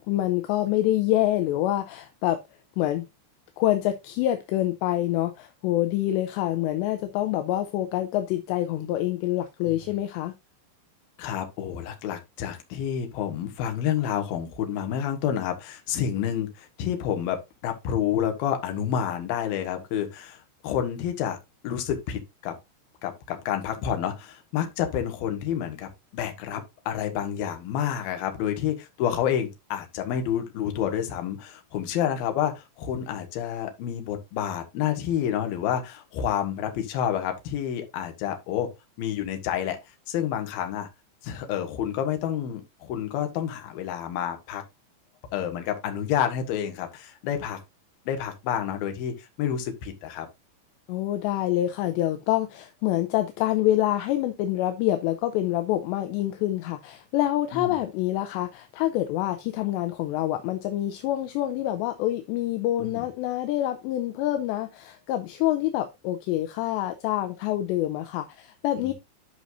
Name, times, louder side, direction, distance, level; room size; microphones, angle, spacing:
voice 1, 0.0-2.4 2.8-3.1 3.6-10.3 50.9-68.9, left 14 dB, 80° left, 2.8 m, -26 dB
voice 2, 11.2-21.4 21.6-22.5 23.0-38.7 39.0-39.8 40.1-40.9 41.2-44.6 45.3-47.6 48.1-50.3 57.5-57.8 62.8-63.0 68.8-68.9, left 9 dB, 65° left, 3.0 m, -29 dB
11.5 x 5.7 x 2.5 m
omnidirectional pair, 5.3 m